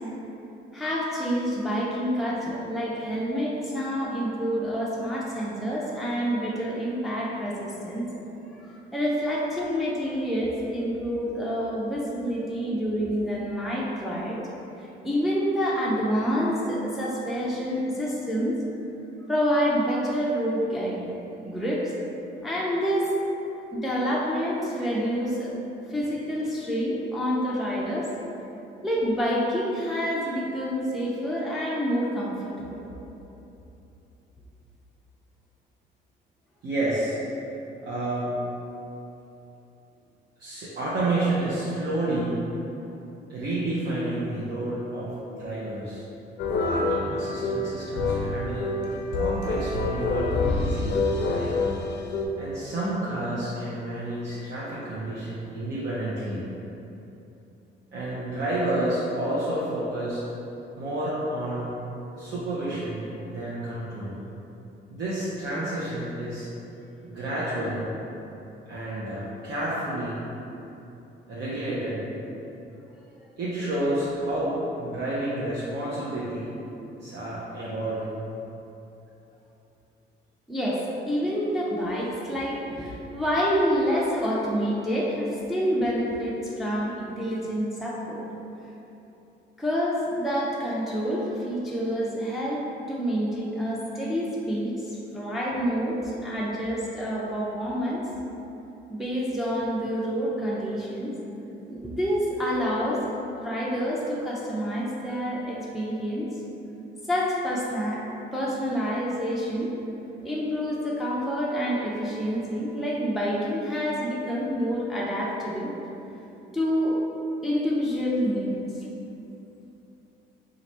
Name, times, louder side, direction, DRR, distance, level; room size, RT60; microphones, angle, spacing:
voice 1, 0.7-8.1 8.6-14.4 14.8-18.5 19.2-21.2 21.5-21.8 22.4-23.2 23.7-25.5 25.9-28.1 28.8-32.8 80.5-88.2 89.6-98.1 98.9-101.1 101.7-103.0 103.4-106.3 107.1-108.0 108.3-109.7 110.2-115.7 116.5-117.0 117.4-118.5, equal, ahead, -6 dB, 0.5 m, -27 dB
voice 2, 36.6-37.2 37.8-38.4 40.4-42.4 43.3-46.0 46.6-48.7 49.2-51.0 51.3-51.6 52.4-56.5 57.9-60.2 60.8-61.7 62.2-64.2 64.9-66.5 67.0-67.8 68.7-70.2 71.3-72.0 73.4-76.5 77.0-78.1, right 1 dB, 60° right, -9 dB, 0.7 m, -30 dB
sound 1, 46.4-52.2, left 3 dB, 60° left, 0.4 m, -26 dB
3.1 x 2.5 x 4.1 m, 3.0 s
cardioid pair, 90°, 20 cm